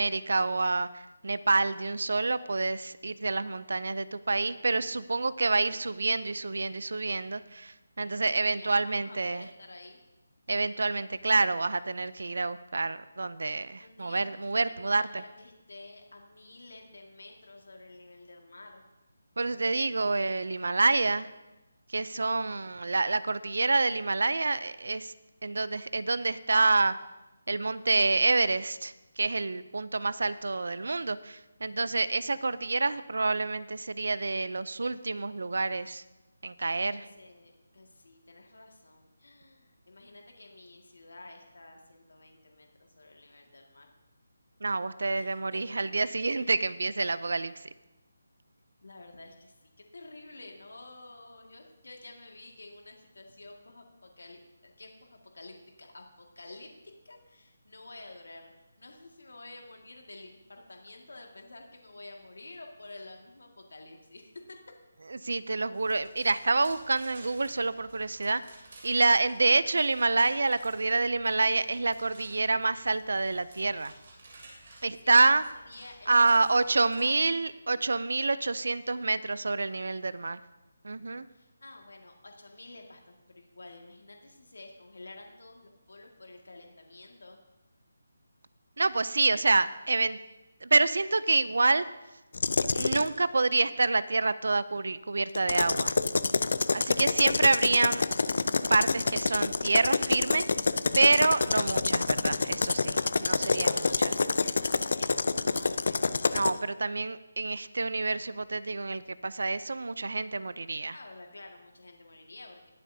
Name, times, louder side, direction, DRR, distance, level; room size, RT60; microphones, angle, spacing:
voice 1, 0.0-9.5 10.5-15.1 19.4-21.3 21.9-25.1 25.4-26.9 27.5-36.0 36.4-37.0 44.6-47.5 65.2-68.4 68.8-73.9 74.8-75.4 76.1-80.4 80.8-81.3 88.8-90.2 90.6-91.9 92.7-95.9 96.7-98.0 98.7-100.5 100.9-104.1 106.3-110.9, right 3 dB, 70° right, 16 dB, 0.5 m, -27 dB
voice 2, 8.2-10.0 13.5-18.8 36.9-43.9 45.2-45.7 48.8-56.7 57.0-58.5 58.8-64.6 65.0-65.1 75.0-75.2 75.7-77.2 81.3-87.4 103.7-106.1 110.9-112.7, left 2 dB, 90° left, 2 dB, 1.9 m, -50 dB
sound 1, 65.7-77.4, right 2 dB, 45° right, 3.0 m, -54 dB
sound 2, 92.3-93.1 95.3-106.6, left 4 dB, 50° left, 0.4 m, -27 dB
21.0 x 7.5 x 2.7 m, 1.0 s
hypercardioid pair, 175°, 0 cm